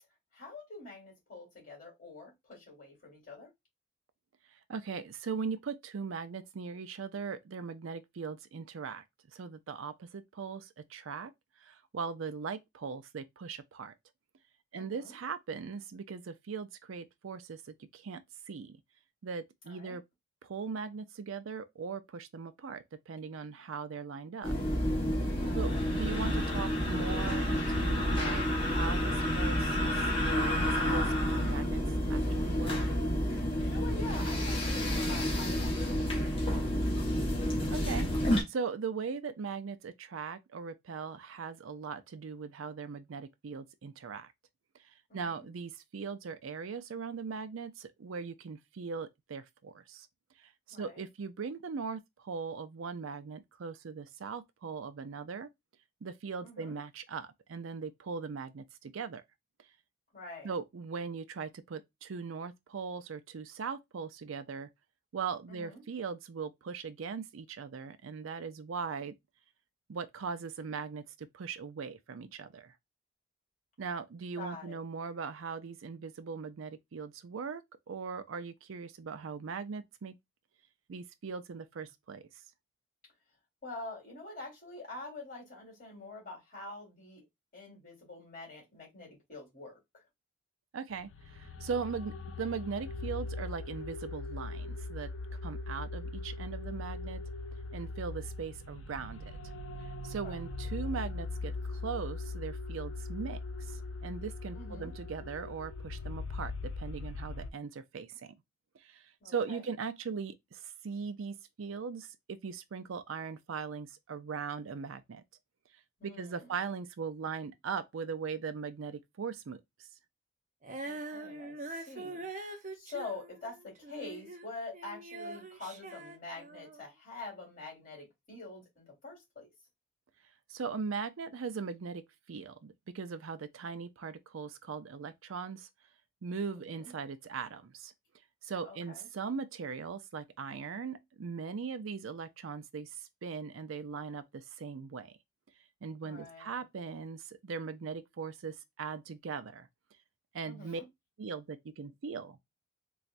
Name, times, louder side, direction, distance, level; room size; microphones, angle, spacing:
voice 1, 0.3-3.5 14.7-15.1 19.7-20.0 25.4-26.0 33.6-36.3 45.1-45.5 50.7-51.0 56.4-56.8 60.1-60.5 65.5-65.8 74.4-74.8 83.6-87.2 87.5-89.8 100.2-100.4 104.5-104.9 109.2-109.7 116.0-116.5 120.8-122.2 122.7-129.5 136.5-136.9 138.6-139.1 146.0-146.6 150.4-150.9, left 2 dB, 45° left, 2.4 m, -46 dB
voice 2, 4.5-9.0 9.3-11.3 11.6-13.9 14.7-18.2 18.5-18.8 19.2-20.0 20.4-24.5 25.5-32.8 37.7-38.1 38.5-44.3 45.1-50.1 50.4-55.5 56.0-59.2 60.4-64.7 65.1-69.1 69.9-72.7 73.8-77.6 77.9-80.2 80.9-82.2 90.7-95.1 95.4-97.2 97.7-99.4 99.8-103.4 103.7-106.5 106.8-108.3 108.7-115.2 116.0-119.9 130.5-132.0 132.3-135.7 136.2-137.9 138.4-145.2 145.8-149.7 150.3-150.8 151.2-152.4, right 5 dB, 80° right, 0.5 m, -39 dB
sound 1, 24.4-38.4, equal, 30° left, 1.2 m, -30 dB
sound 2, 90.9-107.5, left 3 dB, 70° left, 0.5 m, -40 dB
Female singing, 120.6-124.5 124.7-126.9, right 2 dB, 40° right, 0.6 m, -43 dB
4.1 x 2.3 x 2.5 m
head